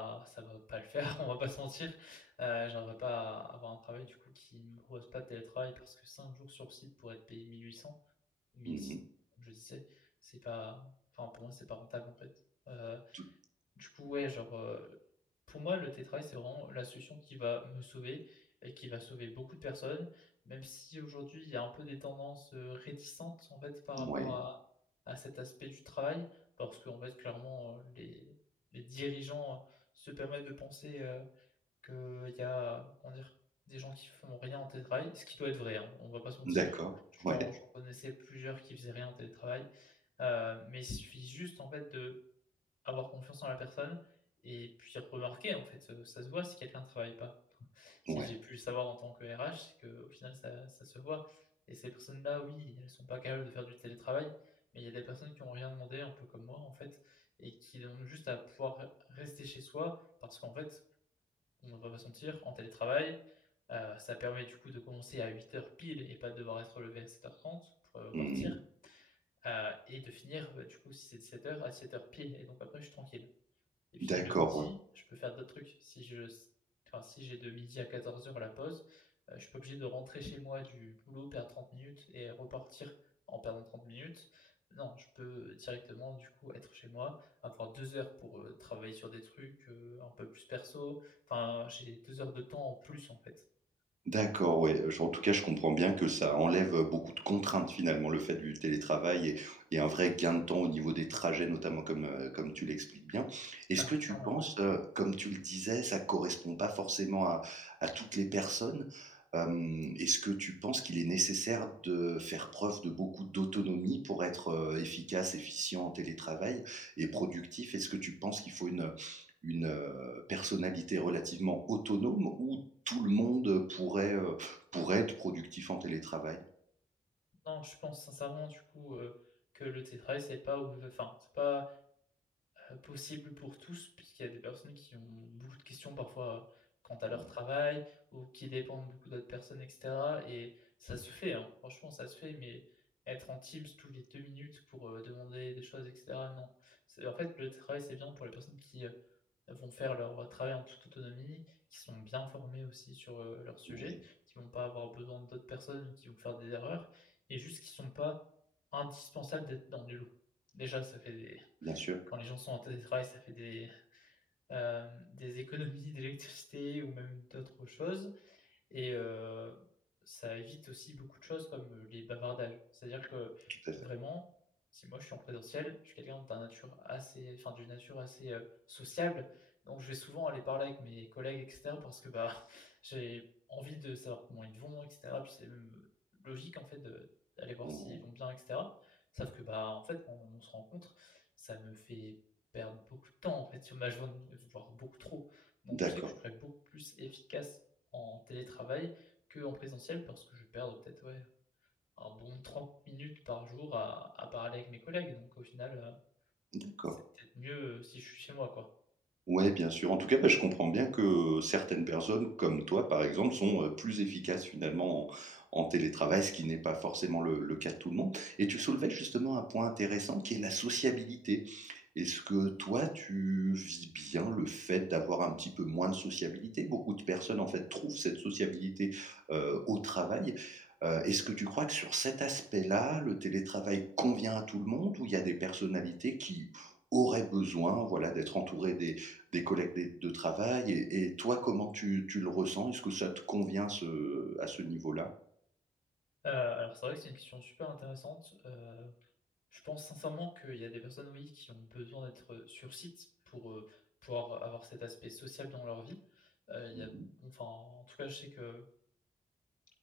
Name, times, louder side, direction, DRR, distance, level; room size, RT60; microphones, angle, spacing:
voice 1, 0.0-7.9 8.5-8.9 9.4-12.3 12.7-13.4 13.8-14.9 15.5-24.6 25.1-28.3 28.7-31.5 31.8-33.3 33.7-36.7 37.1-42.1 42.8-44.0 44.4-47.3 47.7-59.9 60.2-60.8 61.6-68.5 68.8-69.2 69.4-73.3 73.9-74.8 75.1-76.5 76.9-82.9 83.3-93.2 103.8-104.5 127.4-129.1 129.5-131.8 132.6-142.6 143.1-148.9 149.5-158.1 158.7-160.1 160.5-164.2 164.5-169.6 170.1-174.2 174.7-178.4 178.7-183.2 183.5-185.8 186.2-187.0 187.4-192.1 192.5-192.8 193.2-196.0 196.4-197.6 197.9-201.3 202.0-206.0 206.9-207.0 207.3-208.7 246.2-248.9 249.5-256.9 257.2-258.6, left 4 dB, 65° left, 2 dB, 2.5 m, -44 dB
voice 2, 8.6-9.0 13.1-13.2 24.0-24.3 36.4-36.9 37.2-37.4 48.1-48.3 68.1-68.5 74.0-74.7 94.1-122.6 122.9-126.4 137.1-137.2 153.7-154.0 161.6-162.0 187.6-188.0 195.7-195.9 206.5-206.9 209.3-245.1 256.7-257.0, right 3 dB, 55° right, 5 dB, 1.3 m, -34 dB
12.0 x 5.2 x 2.3 m, 0.64 s
cardioid pair, 45°, 15 cm